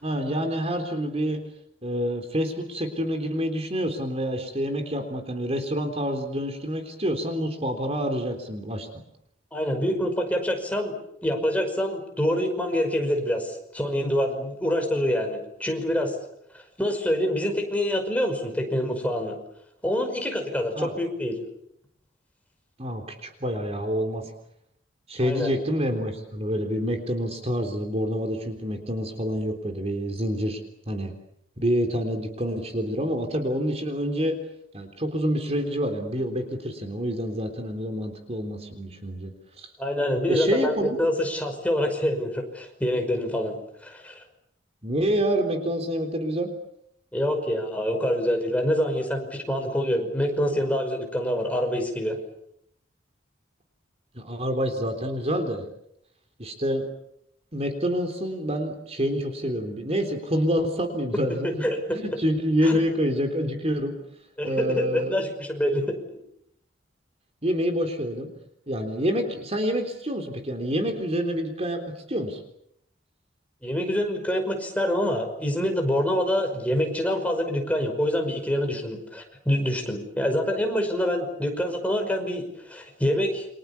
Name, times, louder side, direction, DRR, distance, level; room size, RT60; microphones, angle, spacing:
voice 1, 0.0-1.4 1.8-8.9 20.8-20.9 22.8-24.3 25.1-30.6 30.9-31.1 31.6-34.4 34.7-39.7 40.3-41.0 44.8-46.5 54.2-55.6 56.4-56.8 57.5-61.6 61.9-63.9 64.4-65.1 67.4-68.3 68.7-71.8 72.1-72.4, equal, 35° right, 5 dB, 3.6 m, -27 dB
voice 2, 9.5-10.9 11.2-16.2 16.5-19.4 19.8-21.4 25.2-25.5 39.8-44.2 47.1-52.2 61.6-62.0 62.6-62.8 64.4-66.0 73.6-83.5, equal, 10° left, 3 dB, 5.4 m, -26 dB
29.5 x 26.0 x 7.1 m, 0.75 s
head